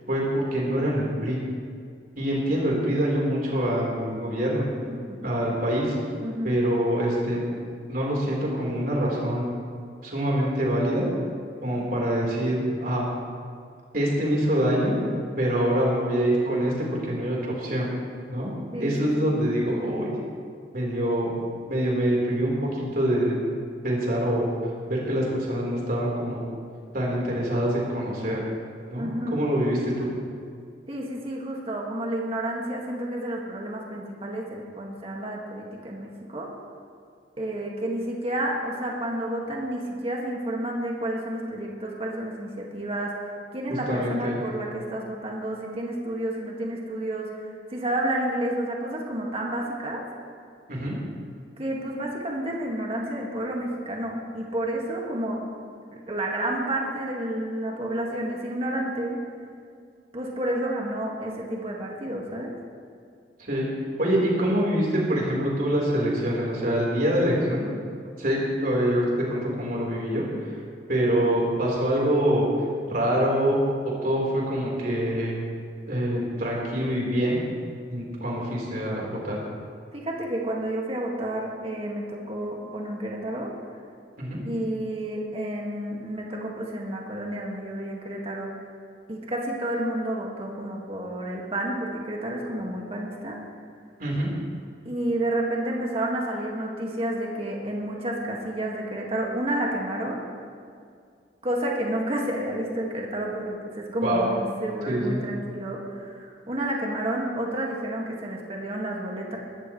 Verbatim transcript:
Fue porque no eran el P R I. Y entiendo, el P R I dañó mucho al gobierno, al país, Ujú. pero este, no lo siento como una razón sumamente válida como para decir, ah, este me hizo daño, pero ahora me voy a ir con este porque no hay otra opción, ¿no? Eso es Sí. donde digo, oye, medio, medio me deprimió un poquito de pensar o ver que las personas no estaban como tan interesadas en conocer, ¿no? ¿Cómo Ujú. lo viviste tú? Sí, sí, sí, justo, como la ignorancia, siento que es de los problemas principales de cuando se habla de política en México, eh, que ni siquiera, o sea, cuando votan ni siquiera se informan de cuáles son los proyectos, cuáles son las iniciativas, quién es la persona Justamente, por la que estás votando, si tiene estudios, si no tiene estudios, si sabe hablar inglés, o sea, cosas como tan básicas ujú, que pues básicamente es la ignorancia del pueblo mexicano y por eso como la gran parte de la población es ignorante, pues por eso ganó ese tipo de partidos, ¿sabes? sí. Oye, ¿y cómo viviste, por ejemplo, tú las elecciones? O sea, el día de la elección, sé, eh, ahorita te cuento cómo lo viví yo, pero ¿pasó algo raro o todo fue como que eh, tranquilo y bien en- cuando fuiste a votar? Fíjate que cuando yo fui a votar eh, me tocó, bueno, en Querétaro Ujú, y en- me tocó pues en la colonia donde yo vivía en Querétaro y casi todo el mundo votó como por el P A N porque Querétaro es como muy panista. ujú. Y de repente empezaron a salir noticias de que en muchas casillas de Querétaro, una la quemaron, cosa que nunca se había visto en Querétaro porque pues es como Wow, muy seguro y sí, muy sí. tranquilo. Una la quemaron, otra dijeron que se les perdieron las boletas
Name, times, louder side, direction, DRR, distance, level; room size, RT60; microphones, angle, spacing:
voice 1, 0.1-1.4 2.2-4.7 5.2-6.0 6.4-7.4 7.9-9.5 10.0-11.1 11.6-13.1 13.9-15.0 15.4-17.9 18.3-18.5 18.8-20.1 20.7-21.3 21.7-23.4 23.8-24.5 24.9-26.5 26.9-28.4 28.9-30.1 43.7-44.4 50.7-50.9 63.4-63.7 64.0-67.6 68.2-70.6 70.9-72.5 72.9-73.6 74.0-75.4 75.9-77.4 77.9-79.4 84.2-84.4 94.0-94.3 104.0-104.2 104.9-105.2, equal, 55° right, -4 dB, 4.3 m, -25 dB
voice 2, 6.2-6.5 18.7-19.4 29.0-29.4 30.9-36.5 37.4-43.1 43.5-50.0 51.6-55.4 55.9-59.2 60.1-62.5 79.9-83.5 84.4-88.5 89.1-93.4 94.9-100.2 101.4-109.4, right 1 dB, 35° right, -2 dB, 2.0 m, -30 dB
21.0 x 13.5 x 3.3 m, 2.3 s
head